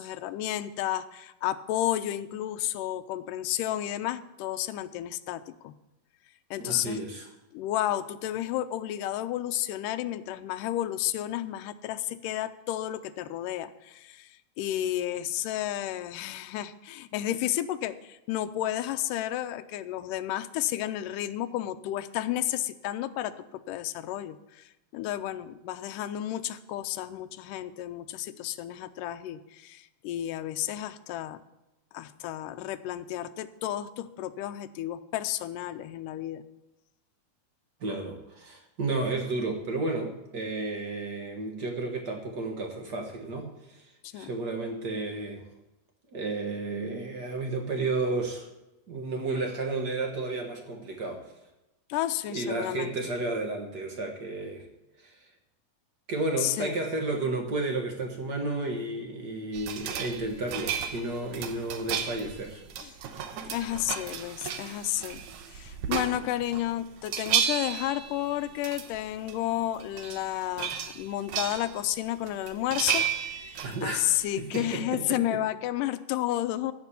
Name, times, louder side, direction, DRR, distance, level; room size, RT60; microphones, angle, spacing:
voice 1, 0.0-5.7 6.5-7.0 7.5-31.4 31.9-36.4 44.0-44.3 51.9-52.9 56.4-56.8 62.8-62.9 63.5-65.2 65.5-76.7, left 13 dB, 90° left, 12 dB, 2.2 m, -32 dB
voice 2, 6.6-7.3 37.8-43.8 44.1-45.4 46.1-48.5 48.9-51.2 52.3-54.7 55.0-55.2 56.1-62.6 73.6-75.4, right 2 dB, 50° right, 3 dB, 1.2 m, -32 dB
popcorn popping, 59.5-66.6 66.9-69.0 69.3-69.4 69.7-70.3 70.6-71.9 72.3-74.7, right 8 dB, 70° right, 2.3 m, -33 dB
14.0 x 6.1 x 8.2 m, 0.98 s
omnidirectional pair, 3.7 m